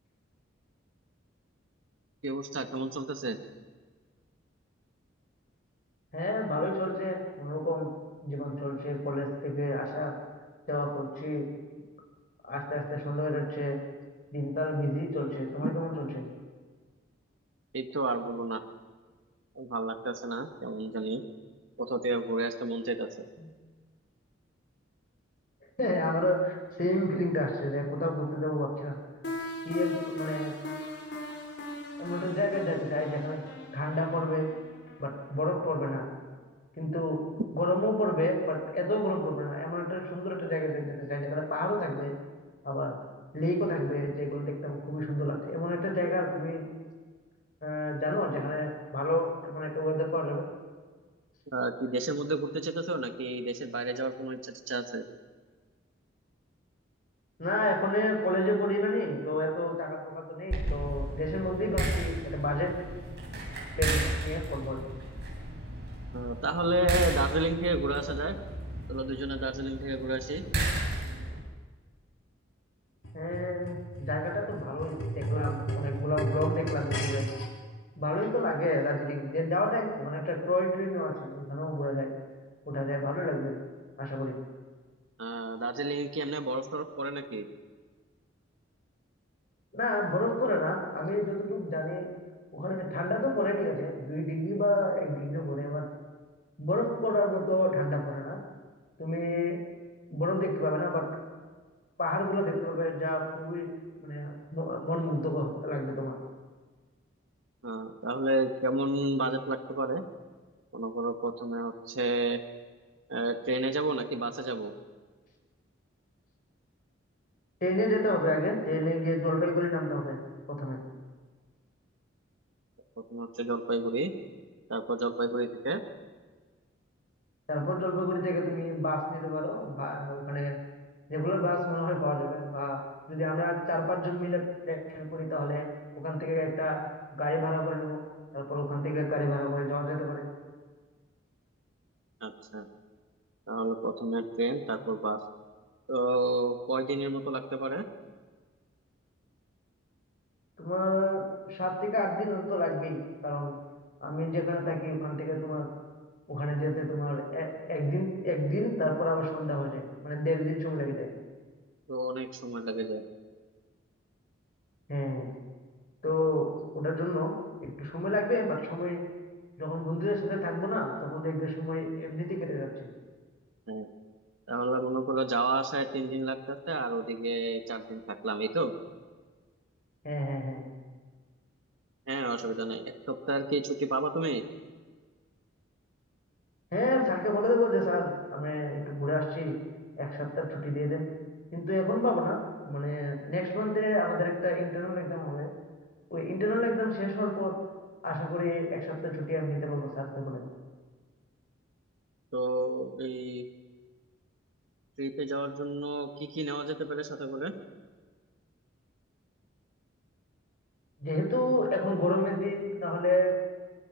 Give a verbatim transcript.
কি অবস্থা, কেমন চলতেছে? হ্যাঁ, ভালোই চলছে। কোনোরকম জীবন চলছে, কলেজ থেকে আসা যাওয়া করছি, আস্তে আস্তে সন্ধ্যা হয়ে যাচ্ছে। দিনকাল বিজি চলছে। তোমার কেমন চলছে? এই তো আর বলবো না। ভাল লাগতেছে না, কেমন জানি কোথাও থেকে ঘুরে আসতে মন চাইতেছে। হ্যাঁ, আমারও সেম ফিলিংটা আসছে যে কোথাও ঘুরতে যাবো ভাবছিলাম। কি এক মানে এমন একটা জায়গায় যেতে চাই যেখানে ঠান্ডা পড়বে, বাট বরফ পড়বে না, কিন্তু গরমও পড়বে বাট এত গরম পড়বে না। এমন একটা সুন্দর একটা জায়গায় যেতে চাই যেখানে পাহাড়ও থাকবে, আবার লেকও থাকবে, যেগুলো দেখতে আমার খুবই সুন্দর লাগছে। এমন একটা জায়গা তুমি আহ জানো যেখানে ভালো মানে একটা ওয়েদার পাওয়া যাবে? আহ, কি দেশের মধ্যে ঘুরতে চাইতেছো নাকি দেশের বাইরে যাওয়ার কোনো ইচ্ছা ইচ্ছা আছে? না, এখন কলেজে পড়ি না নি তো, এত টাকা পয়সা তো নেই তো। দেশের মধ্যেই ভাবছি একটা বাজেট নিয়ে করবো আর কি। আহ, তাহলে দার্জিলিং থেকে ঘুরে আসা যায়। চলো দুজনে দার্জিলিং থেকে ঘুরে আসি। হ্যাঁ, জায়গাটা তো ভালোই দেখলাম, অনেকগুলো ব্লগ দেখলাম ইউটিউবে। ভালোই তো লাগে দার্জিলিং যে যাওয়া যায়, মানে একটা টয় ট্রেনও আছে ওখানেও ঘোরা যায়, ওঠা যায়, ভালো লাগবে আশা করি। আহ দার্জিলিং এ কি এমনি বরফ টরফ পড়ে নাকি? না, বরফ পড়ে না, আমি যতটুকু জানি ওখানে ঠান্ডা তো পড়ে, ঠিক আছে, দুই ডিগ্রি বা এক ডিগ্রি পড়ে, আবার বরফ পড়ার মতো ঠান্ডা পড়ে না। তুমি বরফ দেখতে পাবে না, বাট পাহাড় গুলো দেখতে পাবে, যা খুবই মানে ম- মন মুগ্ধ লাগবে তোমার। আহ, তাহলে কেমন বাজেট লাগতে পারে? মনে করো প্রথমে হচ্ছে ট্রেনে যাব নাকি বাসে যাব? ট্রেনে যেতে হবে, আগে ট্রেনে গিয়ে জলপাইগুড়ি নামতে হবে প্রথমে। প্রথমে হচ্ছে জলপাইগুড়ি, তারপর জলপাইগুড়ি থেকে তারপর জলপাইগুড়ি থেকে তুমি বাস নিতে পারো, বা ওখানে রেগুলার বাস মনে হয় পাওয়া যাবে, বা যদি আমরা চার পাঁচজন মিলে প্ল্যান করি তাহলে ওখান থেকে একটা গাড়ি ভাড়া করে নেবো, তারপর ওখান থেকে গাড়ি ভাড়া করে যাওয়া যেতে পারে। আচ্ছা, তাহলে প্রথমে ট্রেন তারপর বাস। তো কয়দিনের মতো লাগতে পারে? তোমার সাত থেকে আট দিন তো লাগবেই, কারণ আমি যেখানে থাকি ওখান থেকে তোমার ওখানে যেতে তোমার এ- একদিন একদিন তারপর আবার সন্ধ্যা হয়ে যায়, মানে দেড় দিন সময় লেগে যায়। তো অনেক সময় লেগে যায়। হ্যাঁ, তো ওটার জন্য একটু সময় লাগবে, বাট সময় যখন বন্ধুদের সাথে থাকবো না তখন দেখবে সময় এমনিতেই কেটে যাচ্ছে। হ্যাঁ, তাহলে মনে করো যাওয়া আসায় তিন দিন লাগতেছে আর ওদিকে চার দিন থাকলাম, এই তো। হ্যাঁ, হ্যাঁ, হ্যাঁ। হ্যাঁ, অসুবিধা নেই। এক সপ্তাহ আর কি ছুটি পাবা তুমি? হ্যাঁ, স্যারকে বলে দেবো যে স্যার আমি একটু ঘুরে আসছি, এক সপ্তাহ ছুটি দিয়ে দেন। কিন্তু এখন পাবো না, মানে নেক্সট মান্থে আমাদের একটা ইন্টারনাল এক্সাম হবে। ওই ইন্টারনাল এক্সাম শেষ হওয়ার পর আশা করি এক সপ্তাহ ছুটি আমি নিতে পারবো স্যারকে বলে। তো এই ট্রিপে যাওয়ার জন্য কি কি নেওয়া যেতে পারে সাথে করে? যেহেতু এখন গরমের দিন, তাহলে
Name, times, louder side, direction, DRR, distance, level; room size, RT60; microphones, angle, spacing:
voice 1, 2.2-3.4 15.6-15.7 17.7-18.6 19.6-21.2 21.8-23.1 51.5-55.0 66.1-68.4 68.9-70.4 85.2-87.5 107.6-110.0 110.7-112.4 113.1-114.7 123.0-124.1 124.7-125.8 142.2-142.7 143.5-145.2 145.9-147.9 161.9-163.0 173.7-173.9 174.5-178.7 182.1-184.4 202.3-203.5 205.0-207.5, right 2 dB, 85° right, 8 dB, 1.8 m, -31 dB
voice 2, 6.1-7.9 8.2-10.2 10.7-11.5 12.4-13.8 14.3-16.3 23.4-23.5 25.8-29.0 29.7-30.5 32.0-33.4 33.7-34.5 35.0-36.1 36.8-37.2 37.5-42.1 42.6-42.9 43.3-46.7 47.6-50.5 57.4-62.7 63.8-64.8 73.1-77.3 78.0-82.1 82.7-83.6 84.0-84.4 89.7-92.1 92.5-95.9 96.6-98.4 99.0-99.6 100.1-101.1 102.0-103.7 104.0-106.1 117.6-120.2 120.5-120.8 127.5-130.6 131.1-132.8 133.1-135.7 136.0-136.8 137.1-138.0 138.3-140.3 150.6-153.6 154.0-155.7 156.3-161.1 164.9-165.3 166.0-167.3 167.6-169.0 169.6-172.9 180.0-180.6 186.7-189.6 190.0-191.1 191.5-192.4 192.7-195.5 196.1-197.6 198.0-200.4 211.0-213.4, left 1 dB, 45° left, 3 dB, 5.2 m, -30 dB
sound 1, 29.2-36.0, left 2 dB, 60° left, 4.4 m, -39 dB
sound 2, 60.5-71.4, right 1 dB, 60° right, 7.8 m, -34 dB
sound 3, 73.0-77.5 78.2-78.3, right 1 dB, 80° left, 5.1 m, -34 dB
25.5 x 25.5 x 6.0 m, 1.4 s
head